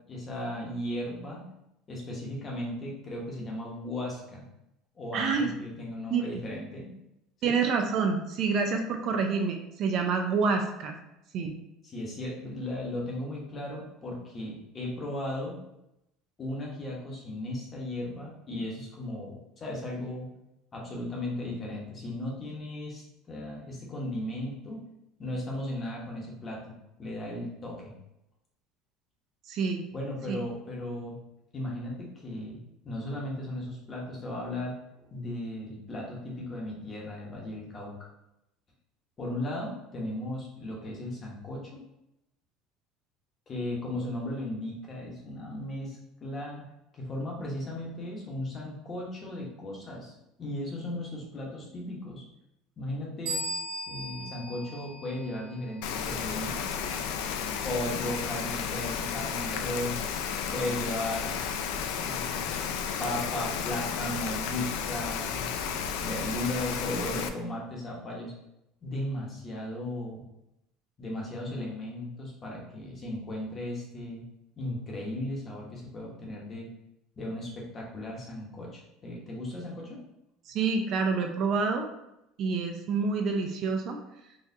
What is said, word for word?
esa hierba, específicamente creo que se llama huasca, o a no ser Ay, que tenga un nombre sí, diferente, ¿sí? tienes razón. Sí, gracias por corregirme. Se llama guasca. Sí. Sí, es cier la lo tengo muy claro porque he probado un ajiaco sin esta hierba y eso es como, ¿sabes? Algo absolutamente diferente. Si no tiene esta este condimento, no estamos en nada con ese plato, le da el toque. Sí, Bueno, sí. pero pero imagínate que no solamente son esos platos, te voy a hablar del plato típico de mi tierra, del Valle del Cauca. Por un lado, tenemos lo que es el sancocho, que como su nombre lo indica, es una mezcla que forma precisamente eso, un sancocho de cosas. Y esos son nuestros platos típicos. Imagínate, eh, el sancocho puede llevar diferentes ingredientes. Pollo, carne, res, carne, res, puede llevar eh, papa, plátano, yuca, verduras, cebolla, tomate, zapallos, demasiado demasiados elementos para que se encuentre este increíble sabor que se puede obtener de, de un espectacular sancocho. ¿Te, te gusta el sancocho? Sí, claro, lo he probado y es muy delicioso.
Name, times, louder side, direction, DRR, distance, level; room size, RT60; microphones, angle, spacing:
voice 1, 0.1-1.5 1.9-4.4 5.0-6.9 7.4-7.6 11.8-15.6 16.4-20.3 20.7-24.8 25.2-27.9 29.9-31.2 31.5-32.6 32.8-37.9 39.2-41.8 43.5-46.6 46.9-50.1 50.4-52.2 52.8-53.4 53.9-56.7 57.6-60.0 60.5-61.4 62.0-62.5 63.0-68.3 68.8-70.2 71.0-74.2 74.6-76.7 77.2-80.0, left 1 dB, 30° left, -2 dB, 1.0 m, -36 dB
voice 2, 5.1-5.5 6.1-6.2 7.4-10.9 11.3-11.5 29.5-29.8 30.3-30.4 80.5-81.9 82.4-84.0, right 5 dB, 45° right, 4 dB, 0.4 m, -27 dB
sound 1, 53.3-55.7, equal, 75° right, 0.8 m, -37 dB
Rain, 55.8-67.3, left 7 dB, 75° left, 0.3 m, -33 dB
4.1 x 2.4 x 2.6 m, 0.85 s
cardioid pair, 135°, 0 cm